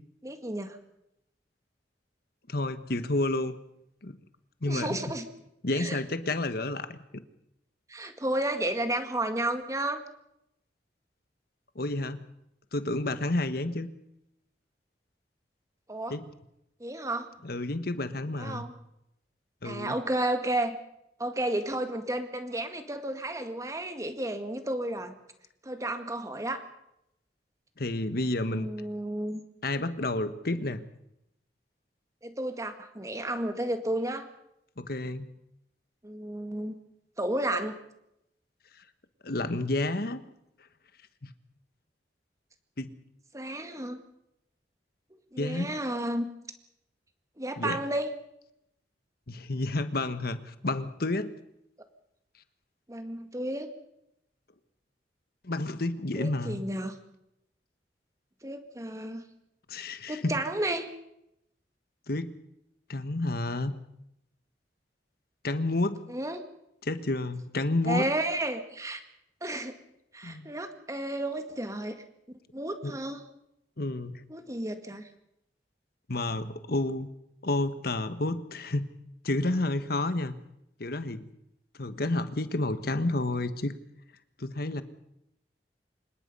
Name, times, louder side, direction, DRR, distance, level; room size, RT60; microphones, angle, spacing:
voice 1, 0.2-0.8 4.7-5.3 5.7-6.0 7.9-10.0 15.9-16.2 16.8-17.3 18.4-18.7 19.6-20.8 21.2-25.1 25.6-26.6 28.5-29.4 32.2-34.3 36.0-36.7 37.2-37.8 43.3-44.0 45.3-46.3 47.4-48.1 52.9-53.7 56.2-57.0 58.4-59.2 60.1-60.9 66.1-66.4 67.9-69.0 69.4-69.8 70.1-72.0 72.5-73.2 74.3-75.0, right 1 dB, 20° right, 7 dB, 1.9 m, -32 dB
voice 2, 2.5-3.6 4.0-4.2 4.6-5.1 5.6-7.0 11.7-12.2 12.7-13.9 16.1-16.3 17.4-18.6 19.6-19.9 27.8-28.7 29.6-30.9 34.8-35.3 39.2-40.2 41.2-41.3 42.8-43.0 45.4-45.8 47.6-47.8 49.3-51.3 55.4-56.6 59.7-60.3 62.1-62.4 62.9-63.7 65.4-66.0 66.8-68.1 70.2-70.5 72.8-72.9 73.8-74.2 76.1-77.1 77.4-78.9 79.2-80.4 80.8-81.3 81.8-83.7 84.4-84.8, left 2 dB, 60° left, 11 dB, 1.4 m, -30 dB
25.5 x 21.0 x 5.6 m, 0.81 s
head